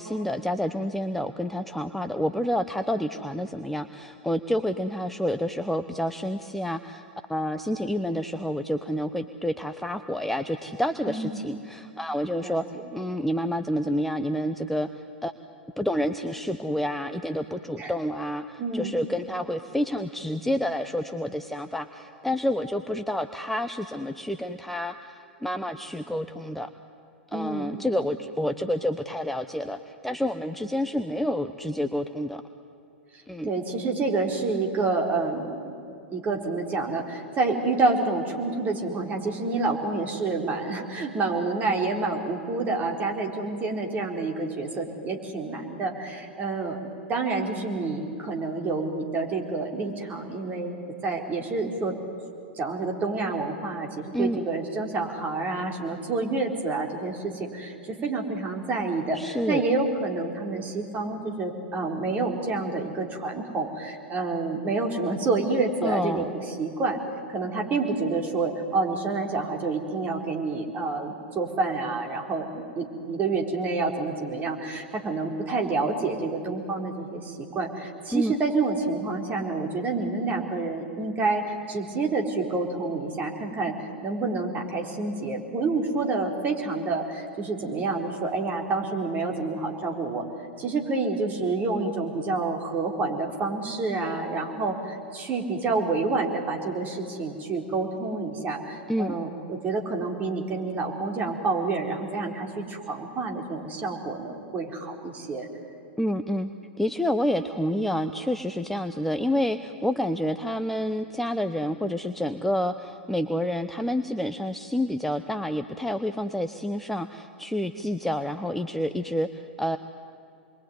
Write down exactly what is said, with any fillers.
新的夹在中间的，我跟他传话的，我不知道他到底传的怎么样，我就会跟他说，有的时候比较生气啊，呃，心情郁闷的时候，我就可能会对他发火呀，就提到这个事情啊，我就说，嗯，你妈妈怎么怎么样，你们这个呃不懂人情世故呀，一点都不主动啊，就是跟他会非常直接的来说出我的想法，但是我就不知道他是怎么去跟他妈妈去沟通的。嗯，这个我我这个就不太了解了，但是我们之间是没有直接沟通的。嗯，对，其实这个是一个呃一个怎么讲呢？在遇到这种冲突的情况下，其实你老公也是蛮蛮无奈，也蛮无辜的啊，夹在中间的这样的一个角色也挺难的。呃，当然就是你可能有你的这个立场，因为在也是说。讲到这个东亚文化，其实对这个生小孩啊、什么坐月子啊这些事情是非常非常在意的。但也有可能他们西方就是啊、呃、没有这样的一个传统，嗯、呃，没有什么坐月子的这种习惯。可能他并不觉得说，哦，你生完小孩就一定要给你呃做饭啊，然后一一个月之内要怎么怎么样，他可能不太了解这个东方的这些习惯。其实，在这种情况下呢，我觉得你们两个人应该直接的去沟通一下，看看能不能打开心结，不用说的非常的就是怎么样，就说哎呀，当时你没有怎么好照顾我。其实可以就是用一种比较和缓的方式啊，然后去比较委婉的把这个事情去沟通一下。嗯、呃，我觉得可能比你跟你老公这样抱怨，然后再让他去传话的这种效果呢会好一些。嗯嗯，的确，我也同意啊，确实是这样子的，因为我感觉他们家的人或者是整个美国人，他们基本上心比较大，也不太会放在心上去计较，然后一直一直呃。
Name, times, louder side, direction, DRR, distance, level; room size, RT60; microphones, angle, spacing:
voice 1, 0.0-7.0 7.3-12.6 12.9-15.3 15.8-26.7 27.3-32.4 33.3-33.5 54.1-54.4 59.1-59.6 65.8-66.3 78.1-78.3 98.9-99.1 106.0-106.5 106.8-119.8, equal, ahead, 9 dB, 0.9 m, -29 dB
voice 2, 11.1-11.4 12.4-12.8 17.8-17.9 18.6-19.0 27.3-27.7 33.4-35.7 36.1-46.8 47.1-50.8 51.0-52.0 52.6-67.0 67.3-90.2 90.6-105.5, right 3 dB, 25° right, 2 dB, 4.2 m, -28 dB
28.0 x 22.5 x 9.6 m, 2.6 s
figure-of-eight pair, 95°, 6 cm